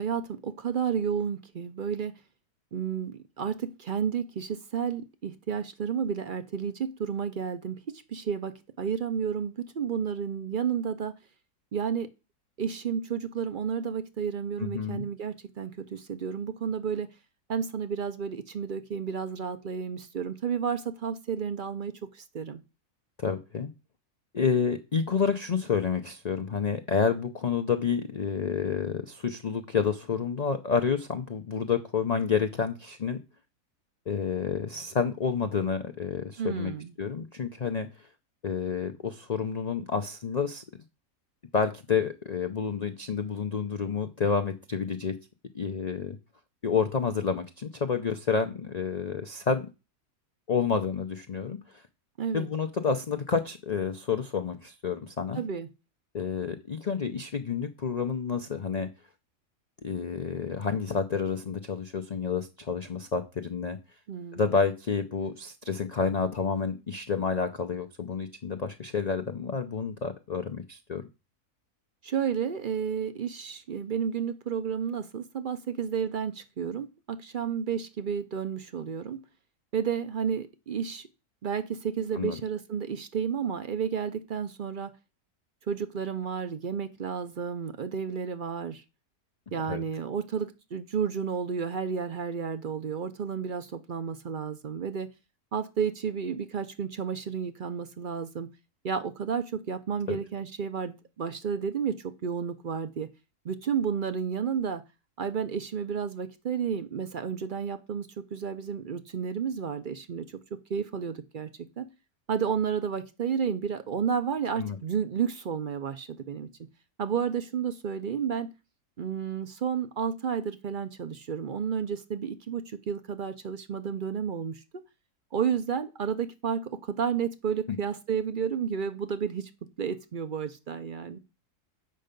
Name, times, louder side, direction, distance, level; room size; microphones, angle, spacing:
voice 1, 0.0-2.1 2.7-7.8 8.1-11.1 11.7-12.1 12.6-17.1 17.5-22.6 36.4-36.9 52.2-52.5 55.3-55.7 64.1-64.4 72.0-79.2 79.7-81.1 81.4-84.9 85.7-88.8 89.5-95.1 95.5-98.5 98.8-103.1 103.4-104.8 105.2-110.3 110.5-111.5 111.8-111.9 112.3-116.5 117.0-118.5 119.0-124.6 125.3-129.5 129.8-131.2, right 7 dB, 55° right, 0.5 m, -31 dB
voice 2, 14.6-15.1 23.2-23.7 24.3-33.2 34.1-36.7 37.0-37.9 38.4-40.6 41.5-45.1 45.5-46.2 46.6-49.7 50.5-51.8 52.3-55.4 56.1-58.9 59.8-63.8 64.3-71.0 82.1-82.4 89.7-89.8 100.1-100.2 114.5-114.8 127.7-127.8, left 5 dB, 75° left, 0.3 m, -29 dB
7.6 x 5.6 x 5.1 m
omnidirectional pair, 1.7 m